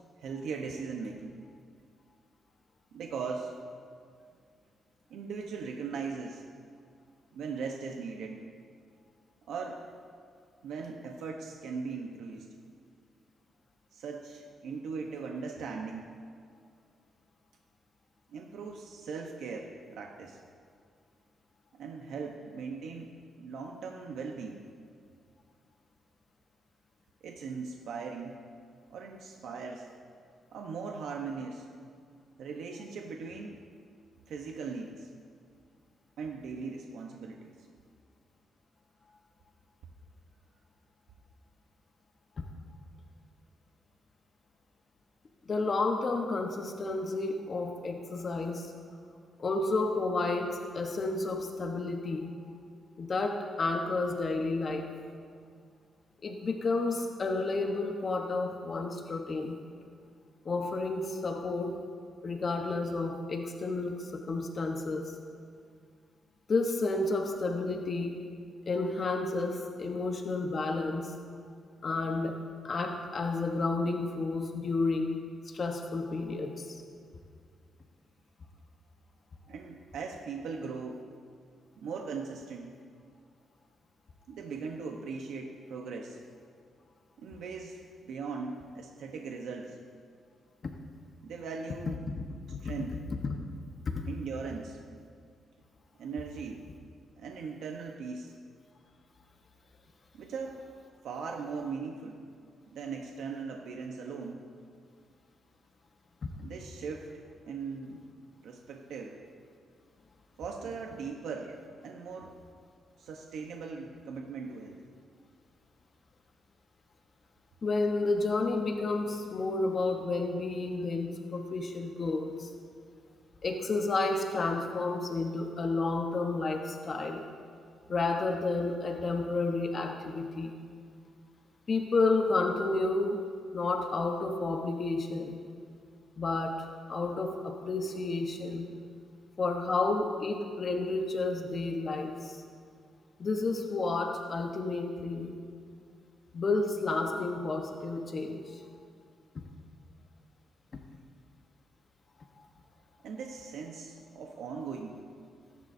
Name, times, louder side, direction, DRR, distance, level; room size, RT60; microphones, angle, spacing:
voice 1, 0.2-1.4 2.9-3.5 5.1-6.4 7.3-8.4 9.5-9.8 10.6-12.5 13.9-16.1 18.3-20.4 21.8-23.1 23.4-24.6 27.2-28.4 28.9-29.9 30.5-31.7 32.4-33.7 34.3-35.1 36.2-37.7 79.5-81.0 81.8-82.8 84.3-86.2 87.2-89.8 91.2-92.0 92.6-93.0 94.1-94.8 96.0-96.6 97.2-98.3 100.1-100.6 101.0-102.2 102.7-104.5 106.4-108.1 108.4-109.2 110.4-112.3 113.0-114.8 153.0-155.0, right 5 dB, 80° right, 1 dB, 1.0 m, -39 dB
voice 2, 45.5-48.7 49.4-52.3 53.0-54.9 56.2-59.6 60.4-61.8 62.2-65.1 66.5-68.2 68.7-71.1 71.8-72.4 72.6-75.2 75.5-76.8 90.6-90.7 92.2-92.3 93.2-93.4 93.9-94.0 106.2-106.3 117.6-122.5 123.4-127.2 127.9-130.5 131.7-133.2 133.5-135.4 136.2-138.7 139.4-142.4 143.2-145.3 146.3-148.6 149.3-149.4 150.7-150.8, left 3 dB, 45° left, 3 dB, 1.1 m, -31 dB
24.5 x 11.0 x 2.7 m, 2.2 s
cardioid pair, 80°, 0 cm